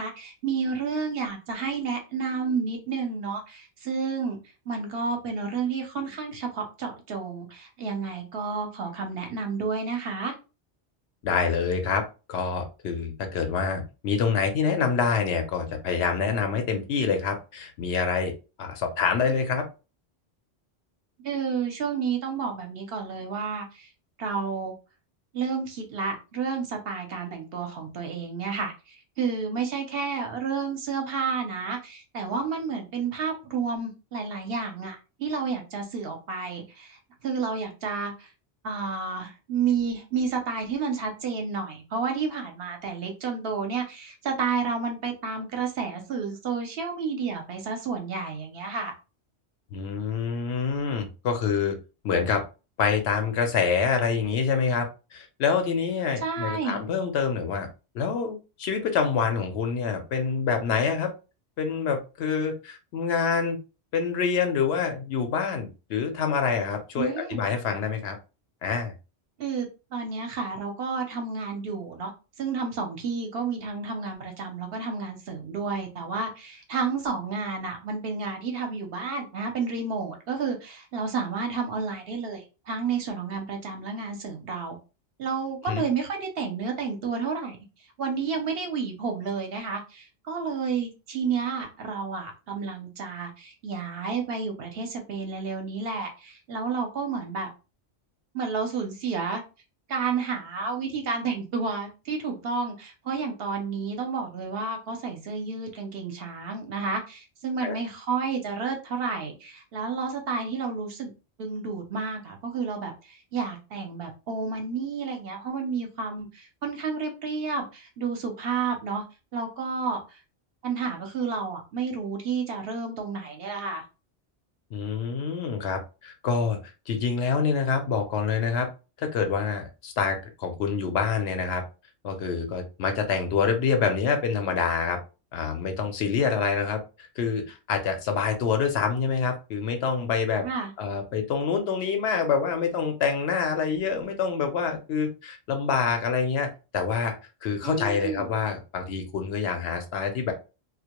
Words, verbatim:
มีเรื่องอยากจะให้แนะนำนิดหนึ่งเนาะซึ่งมันก็เป็นเรื่องที่ค่อนข้างเฉพาะเจาะจงยังไงก็ขอคำแนะนำด้วยนะคะได้เลยครับก็คือถ้าเกิดว่ามีตรงไหนที่แนะนำได้เนี่ยก็จะพยายามแนะนำให้เต็มที่เลยครับมีอะไรอ่าสอบถามได้เลยครับคือช่วงนี้ต้องบอกแบบนี้ก่อนเลยว่าเราเริ่มคิดแล้วเรื่องสไตล์การแต่งตัวของตัวเองเนี่ยค่ะคือไม่ใช่แค่เรื่องเสื้อผ้านะแต่ว่ามันเหมือนเป็นภาพรวมหลายๆอย่างอะที่เราอยากจะสื่อออกไปคือเราอยากจะอ่ามีมีสไตล์ที่มันชัดเจนหน่อยเพราะว่าที่ผ่านมาแต่เล็กจนโตเนี่ยสไตล์เรามันไปตามกระแสสื่อ Social Media ไปเสียส่วนใหญ่อย่างเงี้ยค่ะ อืมก็คือเหมือนกับไปตามกระแสอะไรอย่างงี้ใช่ไหมครับแล้วทีนี้อะใช่ อยากจะถามเพิ่มเติมหน่อยว่าแล้วชีวิตประจำวันของคุณเนี่ยเป็นแบบไหนอะครับเป็นแบบคืองานเป็นเรียนหรือว่าอยู่บ้านหรือทำอะไรอะครับช่วอืยอธิบายให้ม ฟังได้ไหมครับอาคือตอนเนี้ยค่ะเราก็ทำงานอยู่เนาะซึ่งทำสองที่ก็มีทั้งทำงานประจำแล้วก็ทำงานเสริมด้วยแต่ว่าทั้งสองงงานน่ะมันเป็นงานที่ทำอยู่บ้านนะคะเป็นรีโมตก็คือเราสามารถทำออนไลน์ได้เลยทั้งในส่วนของงานประจำและงานเสริมเราเราก็เลยไม่อืมค่อยได้แต่งเนื้อแต่งตัวเท่าไรวันนี้ยังไม่ได้หวีผมเลยนะคะก็เลยทีเนี้ยเราอะกำลังจะย้ายไปอยู่ประเทศสเปนเร็วๆนี้แหละ แล้วเราก็เหมือนแบบเหมือนเราสูญเสียการหาวิธีการแต่งตัวที่ถูกต้องเพราะอย่างตอนนี้ต้องบอกเลยว่าก็ใส่เสื้อยืดกางเกงช้างนะคะซึ่งมันไม่ค่อยจะเลิศเท่าไรแล้วแล้วสไตล์ที่เรารู้สึกดึงดูดมากอะก็คือเราแบบอยากแต่งแบบ old money อะไรอย่างเงี้ยเพราะมันมีความค่อนข้างเรียบๆดูสุภาพเนาะแล้วก็ปัญหาก็คือเราอะไม่รู้ที่จะเริ่มตรงไหนเนี่ยแหละค่ะอืมครับก็จริงๆแล้วเนี่ยนะครับบอกก่อนเลยนะครับถ้าเกิดว่าสไตล์ของคุณอยู่บ้านเนี่ยนะครับก็คือก็มักจะแต่งตัวเรียบๆแบบเนี้ยเป็นธรรมดาครับอ่าไม่ต้องซีเรียสอะไรนะครับคืออาจจะสบายตัวด้วยซ้ำใช่ไหมครับคือไม่ต้องไปแบบค่ะเอ่อไปตรงนู้นตรงนี้มากแบบว่าไม่ต้องแต่งหน้าอะไรเยอะไม่ต้องแบบว่าคือลำบากอะไรเงี้ยแต่ว่าคืออืเข้าใจเลยครับมว่าบางทีคุณก็อยากหาสไตล์ที่แบบ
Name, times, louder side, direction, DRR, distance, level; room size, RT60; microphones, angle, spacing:
voice 1, 0.0-4.4 4.7-10.3 21.2-23.9 24.2-24.7 25.3-38.3 38.6-48.9 56.2-56.8 67.0-67.4 69.4-72.1 72.4-84.8 85.2-87.6 88.0-97.5 98.3-99.4 99.9-111.1 111.4-119.0 119.3-120.0 120.6-123.8 140.4-140.7 147.6-148.3, right 5 dB, 65° right, 3 dB, 0.8 m, -31 dB
voice 2, 11.2-12.0 12.3-18.3 18.6-19.6 49.7-51.8 52.0-52.4 52.8-57.7 57.9-61.1 61.6-63.6 63.9-68.2 68.6-68.9 85.7-85.8 107.6-107.8 124.7-126.6 126.9-128.7 129.0-131.6 132.0-135.0 135.3-136.8 137.2-140.4 140.8-147.2 147.4-150.3, left 6 dB, 75° left, 5 dB, 0.8 m, -26 dB
2.2 x 2.1 x 2.9 m, 0.31 s
omnidirectional pair, 1.1 m